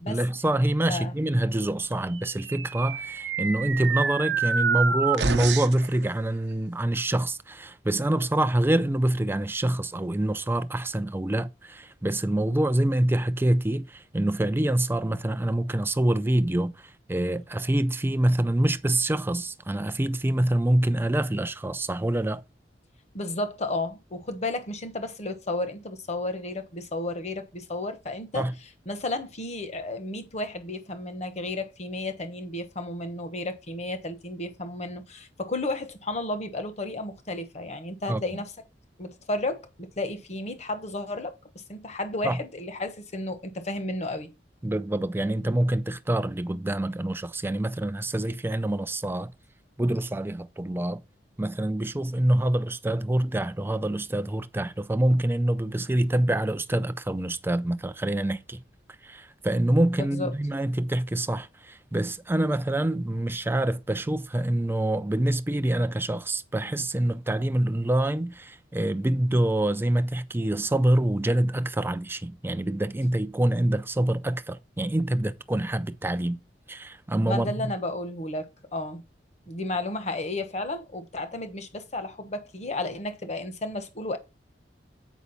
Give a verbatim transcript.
بس الإحصاء هي ماشي، في منها جزء صعب، بس الفكرة إنه أنت بنظرك يعني الموضوع الموضوع بفرق عن عن الشخص. بس أنا بصراحة غير إنه بفرق عن الشخص أو إنه صار أحسن أو لا، بس الموضوع زي ما أنت حكيتي، إنه فعليا صار مثلا أنا ممكن أصور فيديو آه، أفيد فيه مثلا مش بس شخص، أنا أفيد فيه مثلا ممكن آلاف الأشخاص، صح ولا لا؟ بالظبط اه. وخد بالك مش انت بس اللي بتصور، انت بتصور غيرك بيصور غيرك بيصور، فانت صح. مثلا في مية واحد بيفهم منك، غيرك في مية تانيين بيفهموا منه، غيرك في مية تالتين بيفهموا منه. فكل واحد سبحان الله بيبقى له طريقة مختلفة. يعني انت آه. هتلاقي نفسك بتتفرج بتلاقي في مية حد ظهر لك، بس انت حد صح، واحد اللي حاسس انه انت فاهم منه قوي. بالضبط. يعني انت ممكن تختار اللي قدامك انه شخص، يعني مثلا هسه زي في عندنا منصات بدرسوا عليها الطلاب، مثلا بشوف انه هذا الاستاذ هو ارتاح له، هذا الاستاذ هو ارتاح له، فممكن انه بصير يتبع على استاذ اكثر من استاذ مثلا، خلينا نحكي. فانه ممكن زي بالظبط. ما انت بتحكي صح. بس انا مثلا مش عارف، بشوفها انه بالنسبة لي انا كشخص بحس انه التعليم الاونلاين آه، بده زي ما تحكي صبر وجلد اكثر على الاشي، يعني بدك انت يكون عندك صبر اكثر، يعني انت بدك تكون حاب التعليم. اما ما ده اللي مرة. انا بقوله لك اه. دي معلومة حقيقية فعلا، وبتعتمد مش بس على حبك ليه، على انك تبقى انسان مسؤول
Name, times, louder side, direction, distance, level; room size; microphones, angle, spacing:
voice 1, 0.1-22.4 28.3-28.5 38.1-38.2 42.2-42.4 44.6-49.3 49.8-51.0 51.4-58.6 59.0-76.4 76.7-77.5, right 1 dB, 15° right, 0.4 m, -26 dB
sound 1, 2.3-5.9, right 5 dB, 70° right, 0.7 m, -27 dB
voice 2, 23.1-28.4 28.9-38.5 39.0-44.3 60.1-60.3 77.3-79.0 79.5-84.2, left 2 dB, 40° left, 1.1 m, -33 dB
8.3 x 5.2 x 4.1 m
head